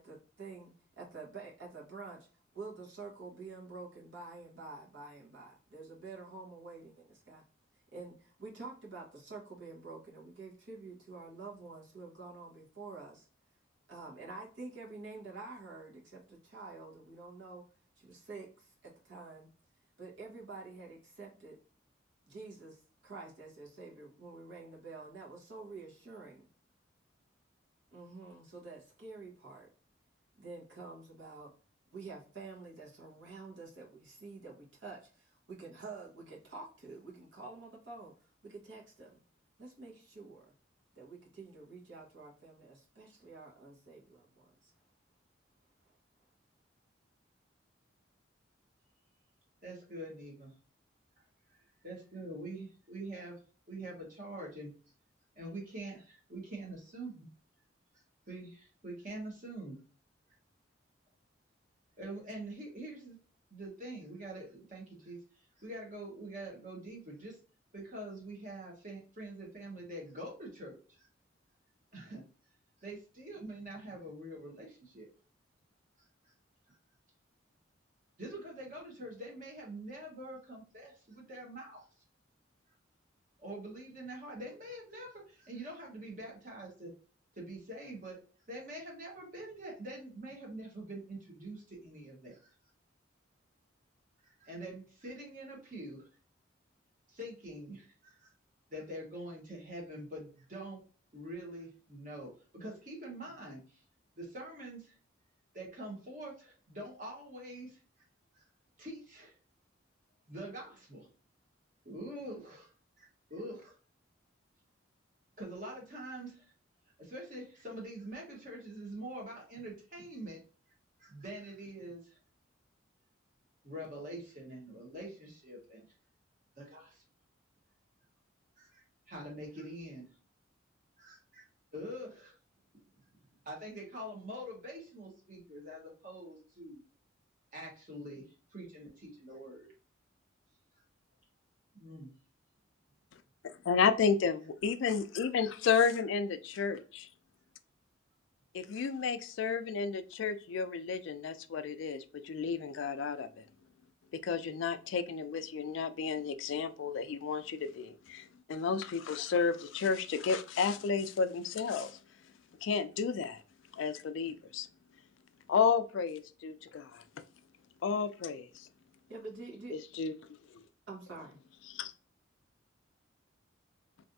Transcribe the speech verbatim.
the thing at the at the brunch, will the circle be unbroken by and by, by and by? There's a better home awaiting in the sky. And we talked about the circle being broken, and we gave tribute to our loved ones who have gone on before us. Um, and I think every name that I heard, except a child, and we don't know, she was six at the time, but everybody had accepted Jesus Christ as their Savior when we rang the bell, and that was so reassuring. Mm-hmm. So that scary part then comes about, we have family that's around us that we see, that we touch, we can hug, we can talk to, we can call them on the phone, we can text them. Let's make sure that we continue to reach out to our family, especially our unsaved loved ones. That's good, Neva. That's good. We we have we have a charge, and and we can't we can't assume. We we can't assume. And, and he, here's the thing: we gotta thank you, Jesus. We gotta go. We gotta go deeper. Just because we have fa- friends and family that go to church, they still may not have a real relationship. Just because they go to church, they may have never confessed with their mouth or believed in their heart. They may have never, and you don't have to be baptized to, to be saved, but they may have never been there. They may have never been introduced to any of that. And they're sitting in a pew thinking that they're going to heaven, but don't really know. Because keep in mind, the sermons that come forth don't always teach the gospel. Ooh, ooh. Because a lot of times, especially some of these mega churches, is more about entertainment than it is revelation and relationship and the gospel. How to make it in. Ugh. I think they call them motivational speakers as opposed to actually preaching and teaching the word. Mm. And I think that even even serving in the church, if you make serving in the church your religion, that's what it is, but you're leaving God out of it because you're not taking it with you, you're not being the example that he wants you to be. And most people serve the church to get accolades for themselves. We can't do that as believers. All praise due to God. All praise yeah, but do, do, is due. I'm sorry.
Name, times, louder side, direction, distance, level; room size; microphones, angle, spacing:
voice 1, 0.0-2.3 2.5-7.4 7.9-13.3 13.9-17.6 18.0-19.5 20.0-21.6 22.3-26.5 27.9-29.7 30.4-31.5 31.9-38.1 38.4-39.2 39.6-40.5 40.9-44.7 169.1-169.8 170.9-171.4, right 3 dB, 70° right, 1.2 m, -48 dB
voice 2, 49.6-50.5 51.5-53.4 53.7-54.7 55.4-57.3 58.3-59.8 62.0-63.2 63.5-65.2 65.6-67.4 67.7-71.1 71.9-72.2 72.8-75.1 78.2-81.8 83.4-86.9 87.4-88.2 88.5-92.5 94.2-96.1 97.1-98.3 98.7-100.8 101.1-103.8 104.2-105.0 105.5-107.8 108.3-108.4 108.8-109.3 110.3-111.1 111.8-113.7 115.4-116.5 117.0-120.4 121.0-122.2 123.6-125.8 126.6-127.0 128.6-130.1 131.0-131.4 131.7-132.4 133.4-136.8 137.5-138.3 138.5-139.7 141.7-142.1 146.5-146.6 148.6-148.7, right 1 dB, 40° right, 1.2 m, -45 dB
voice 3, 143.4-147.1 148.5-153.3 154.1-162.0 162.6-163.4 163.7-164.7 165.5-167.0 167.8-168.7 169.7-170.4 171.7-171.9, left 6 dB, 75° left, 0.3 m, -32 dB
3.2 x 2.6 x 2.6 m
head